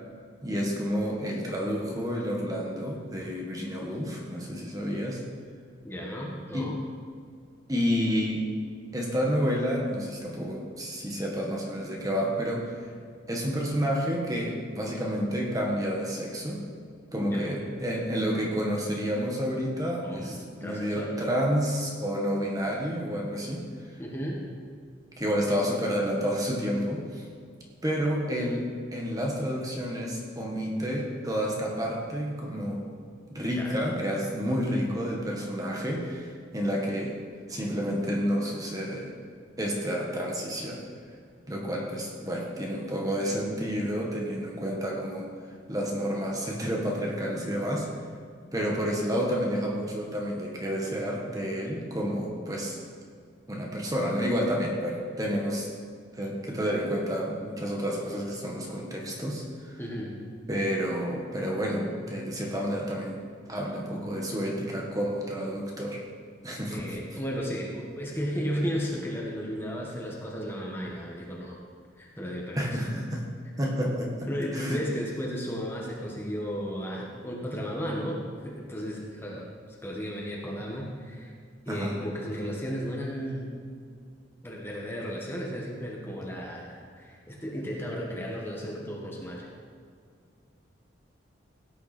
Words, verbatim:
y es como él tradujo el Orlando de Virginia Woolf, no sé si sabías. Ya, Y, no. y esta novela, no sé si tampoco, si sepas más o menos de qué va, pero es un personaje que básicamente cambia de sexo, como Ya. que en, en lo que conoceríamos ahorita Oh, es medio exacto. trans o no binario o algo así, Ujú. que igual estaba súper adelantado a su tiempo, pero él en las traducciones omite toda esta parte como Ya. rica, que es muy rico del personaje, en la que simplemente no sucede esta transición. Lo cual, pues, bueno, tiene un poco de sentido teniendo en cuenta como las normas heteropatriarcales y demás. Pero por ese lado también deja mucho también de qué desear de él como, pues, una persona, ¿no? Igual también, bueno, tenemos eh, que tener en cuenta muchas otras cosas que son los contextos, Ujú. pero, pero bueno, de, de cierta manera también habla un poco de su ética como traductor. Eh, bueno, sí, es que yo pienso que la denominaba se las pasas la mamá y la dijo no, no le dio permiso. Pero ¿y tú crees que después de su mamá se consiguió a o- otra mamá, ¿no? Entonces ah, se consiguió venir con Ama, y como que sus relaciones no eran ver- verdaderas relaciones, era siempre como la... Este intentaba recrear la relación que tuvo con su madre.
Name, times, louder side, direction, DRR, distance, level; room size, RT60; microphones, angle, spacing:
voice 1, 0.4-5.2 6.5-6.7 7.7-8.4 8.9-12.9 13.3-16.6 17.1-24.0 25.2-27.3 27.8-28.6 28.9-32.9 33.3-37.2 37.5-39.1 39.6-40.8 41.5-45.3 45.7-47.9 48.5-52.8 53.5-55.7 56.1-59.8 60.5-63.2 63.5-66.0 66.4-67.0 72.5-73.2 73.6-74.3 74.5-74.8 81.7-82.0, equal, 20° right, -1 dB, 1.6 m, -30 dB
voice 2, 5.8-6.8 17.2-17.8 20.0-21.1 24.0-24.4 33.5-33.7 59.8-60.2 66.7-71.6 72.0-72.8 74.3-81.3 81.6-83.6 84.4-89.5, equal, 10° left, -3 dB, 1.6 m, -34 dB
17.0 x 9.6 x 4.4 m, 2.2 s
head